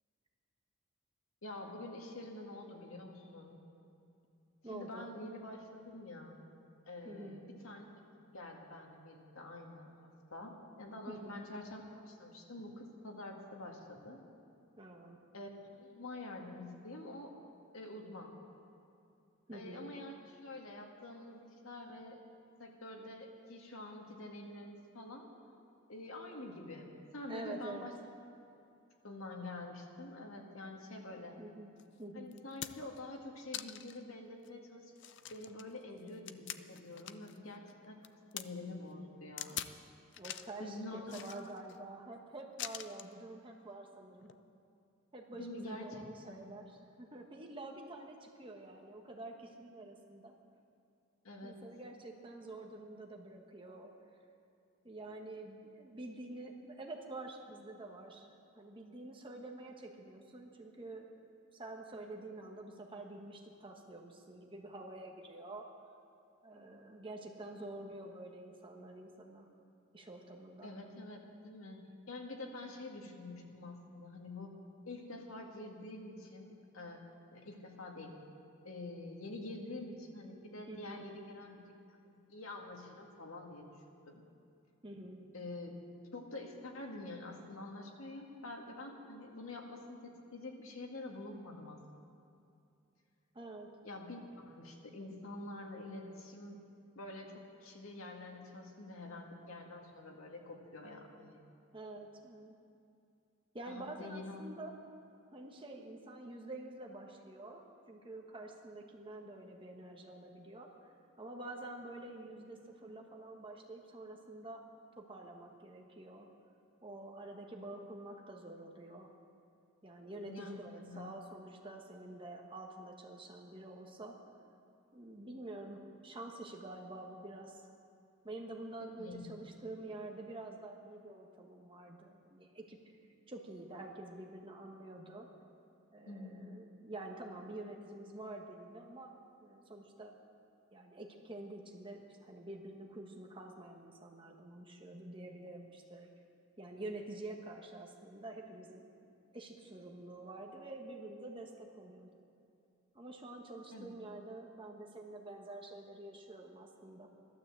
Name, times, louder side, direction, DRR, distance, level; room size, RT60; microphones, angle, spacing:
voice 1, 1.4-3.6 4.7-6.4 6.9-7.9 8.2-11.8 12.1-14.2 15.3-15.5 15.8-17.3 17.7-18.3 19.5-22.2 22.6-25.3 25.9-27.9 29.0-31.4 32.1-34.9 35.3-38.0 38.3-39.7 40.6-41.2 45.3-46.5 51.2-51.6 70.6-71.8 72.1-74.5 74.9-77.0 77.3-78.1 78.6-81.6 82.0-84.2 85.3-85.7 86.1-91.8 93.8-96.6 97.0-97.3 97.6-101.4 103.7-104.4 120.2-121.0 129.0-129.3 136.1-136.5 153.7-153.9, left 2 dB, 85° left, 1 dB, 2.1 m, -47 dB
voice 2, 4.6-5.1 7.0-7.4 11.1-11.4 14.8-15.2 19.5-19.9 27.3-27.9 31.4-31.7 32.0-32.3 40.2-44.3 45.1-50.3 51.4-53.9 54.8-61.1 61.5-65.7 66.4-69.5 69.9-70.7 80.7-81.3 84.8-85.2 93.3-93.7 101.7-102.5 103.5-104.7 105.3-107.6 107.9-110.7 111.2-114.6 115.0-116.3 116.8-119.1 119.8-124.2 124.9-127.6 128.2-132.8 133.3-135.3 135.9-139.1 139.4-140.1 140.7-146.1 146.6-148.9 149.3-152.1 152.9-157.1, right 2 dB, 25° right, 1 dB, 1.4 m, -48 dB
sound 1, 31.8-31.9 32.3-33.0 33.5-34.0 34.4-34.5 35.0-37.4 37.7-38.4 39.4-39.8 40.1-40.6 41.1-41.8 42.6-43.1 44.2-44.4, left 11 dB, 55° left, 0.5 m, -44 dB
15.0 x 12.5 x 7.6 m, 2.6 s
head